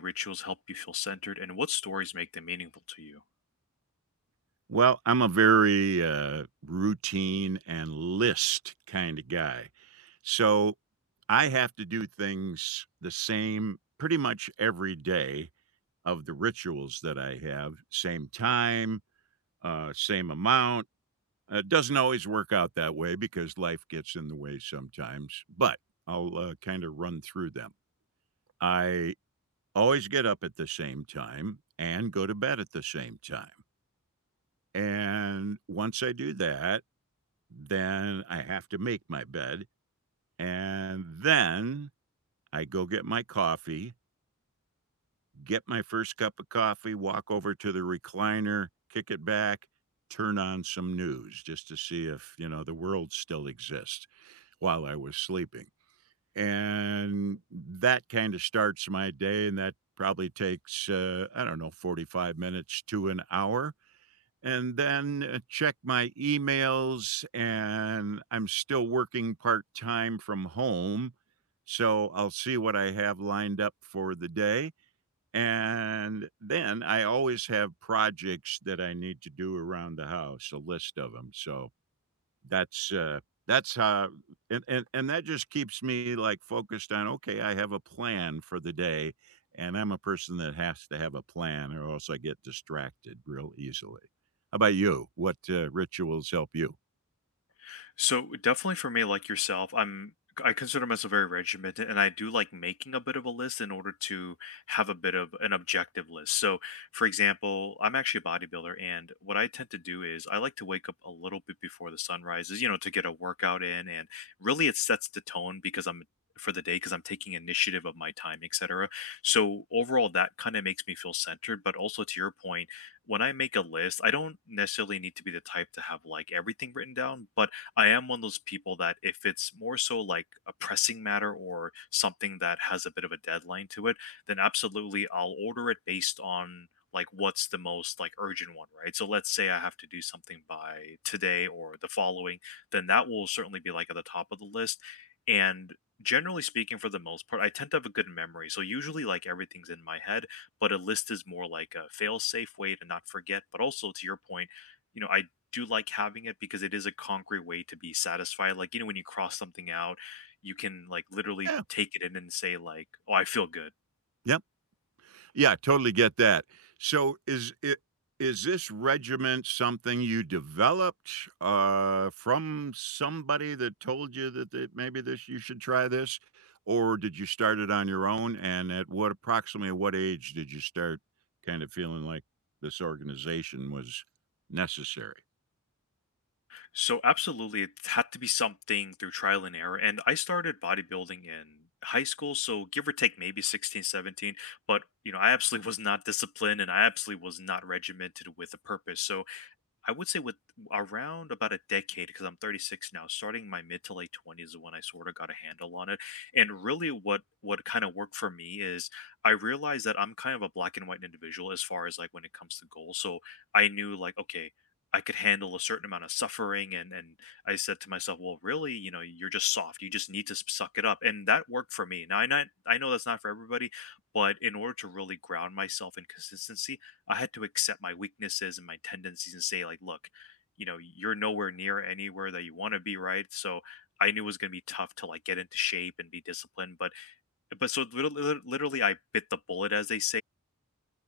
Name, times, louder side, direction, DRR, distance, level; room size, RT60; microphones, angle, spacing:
voice 1, 0.0-3.2 97.6-100.1 100.4-116.0 116.4-130.2 130.6-136.7 136.9-155.3 155.5-163.7 186.5-199.5 199.8-214.5 214.9-230.3 230.6-237.1 237.5-240.2, left 6 dB, 75° left, 1.9 m, -32 dB
voice 2, 4.7-9.7 10.2-10.7 11.3-15.5 16.0-19.0 19.6-20.8 21.5-25.8 26.1-27.7 28.6-29.1 29.7-33.5 34.7-36.8 37.5-39.6 40.4-41.9 42.5-43.9 45.4-48.7 48.9-49.6 50.1-55.6 56.4-59.7 60.0-63.7 64.4-71.1 71.7-74.7 75.3-81.7 82.5-83.2 83.5-84.2 84.5-89.1 89.6-94.0 94.5-96.7 161.5-161.6 164.2-164.4 165.1-166.4 166.8-167.8 168.2-176.2 176.7-181.0 181.5-182.2 182.6-184.0 184.5-185.1, right 6 dB, 85° right, 0.7 m, -30 dB
open air
head